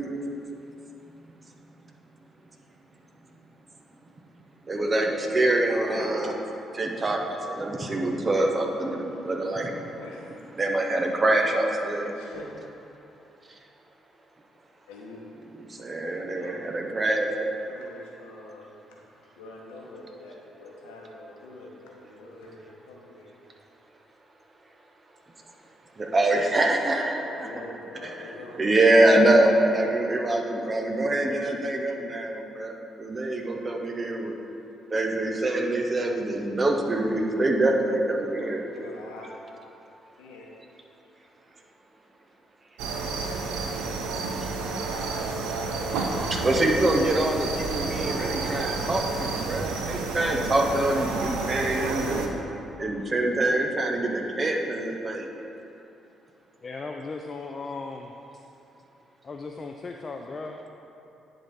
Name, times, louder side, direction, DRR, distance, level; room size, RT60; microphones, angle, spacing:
voice 1, 4.7-6.4 6.7-9.8 10.3-12.1 15.5-17.5 26.0-27.7 28.0-34.4 34.9-38.7 45.7-45.8 46.3-52.3 52.8-55.3, right 1 dB, 30° right, 2 dB, 0.7 m, -25 dB
voice 2, 12.1-12.5 14.9-15.2 16.2-16.6 17.0-17.3 17.7-18.7 19.4-23.3 27.1-28.6 38.4-39.3 40.2-40.5, left 2 dB, 65° left, -3 dB, 0.9 m, -44 dB
sound 1, 42.8-52.3, right 3 dB, 65° right, 0.5 m, -30 dB
voice 3, 56.6-58.4 59.2-60.7, left 3 dB, 35° left, 3 dB, 0.3 m, -37 dB
9.2 x 3.7 x 4.0 m, 2.9 s
figure-of-eight pair, 45°, 0 cm